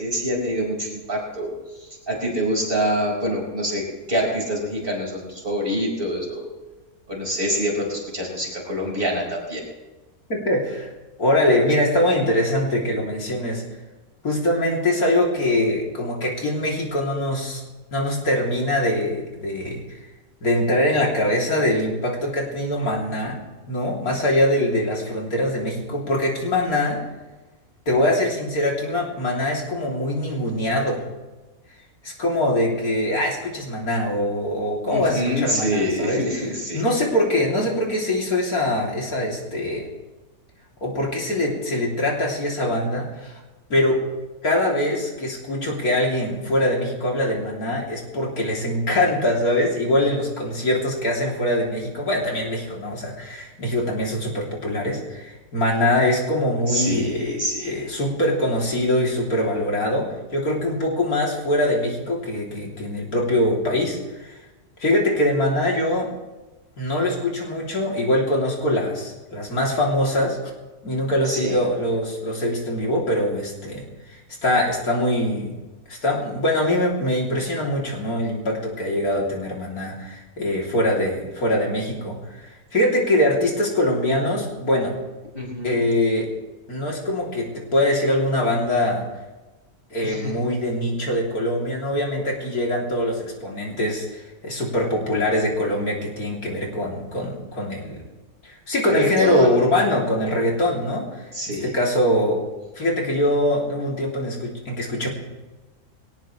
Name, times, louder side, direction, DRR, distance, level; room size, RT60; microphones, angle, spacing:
voice 1, 0.0-1.5 2.1-3.8 4.1-6.5 7.1-9.6 34.9-36.8 56.7-57.8 71.3-71.6 85.3-85.8 90.0-90.4 98.9-99.6 101.3-101.7, equal, 35° right, -2 dB, 5.7 m, -25 dB
voice 2, 10.3-10.9 11.2-13.6 14.2-17.6 17.9-20.0 20.4-23.4 23.7-27.0 27.9-31.0 32.0-36.5 36.7-39.9 40.8-43.3 43.7-44.0 44.4-64.4 64.8-66.1 66.8-70.4 70.8-75.5 75.9-85.0 85.6-86.3 86.7-89.1 89.9-98.0 98.4-101.1 101.5-102.4 102.8-105.1, left 1 dB, 85° left, -1 dB, 3.8 m, -23 dB
21.0 x 18.5 x 3.3 m, 1.1 s
omnidirectional pair, 1.5 m